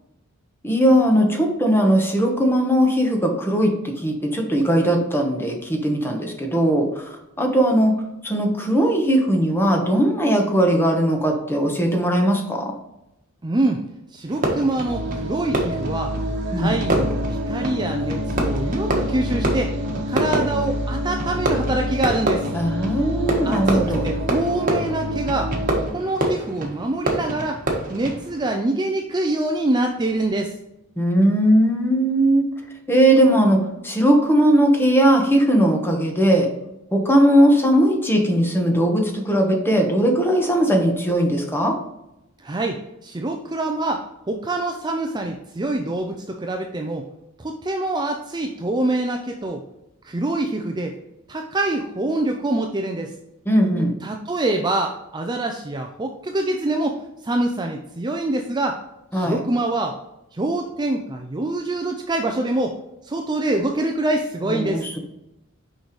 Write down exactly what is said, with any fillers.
いや、あの、ちょっとね、あの、白クマの皮膚が黒いって聞いて、ちょっと意外だったんで聞いてみたんですけど、あとあの、その黒い皮膚にはどんな役割があるのかって教えてもらえますか？うん、白クマの黒い皮膚はうん。太陽の光や熱をよく吸収して体を温める働きがあるんです。ああ、なるほど。厚くて透明な毛がこの皮膚を守りながら熱が逃げにくいようになっているんです。うーん。えー、でもあの、白クマの毛や皮膚のおかげで、他の寒い地域に住む動物と比べてどれくらい寒さに強いんですか？はい、白クマは他の寒さに強い動物と比べてもとても厚い透明な毛と黒い皮膚で高い保温力を持っているんです。うんうん。例えばアザラシやホッキョクゲツネも寒さに強いんですが、はい。白クマは氷点下よんじゅうど近い場所でも外で動けるくらいすごいんおー、です。す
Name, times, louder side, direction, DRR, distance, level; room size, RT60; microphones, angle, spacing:
voice 1, 0.6-7.9 8.2-12.7 16.5-16.8 22.5-24.1 31.0-32.4 32.9-33.6 33.8-36.5 36.9-41.7 53.5-53.9 59.1-59.4 64.4-65.0, right 1 dB, 10° left, 2 dB, 1.1 m, -19 dB
voice 2, 13.4-13.8 14.1-16.2 16.6-19.8 20.1-22.5 23.4-25.6 25.9-27.6 27.9-30.5 42.4-47.0 47.4-49.6 50.0-51.0 51.3-53.1 53.8-58.8 59.1-60.0 60.3-64.8, right 2 dB, 20° right, 3 dB, 0.5 m, -25 dB
Fireworks, 14.3-28.5, right 1 dB, 40° right, 1.3 m, -27 dB
sound 1, 14.9-25.9, equal, 55° right, 1.1 m, -27 dB
6.4 x 5.1 x 3.1 m, 0.88 s
head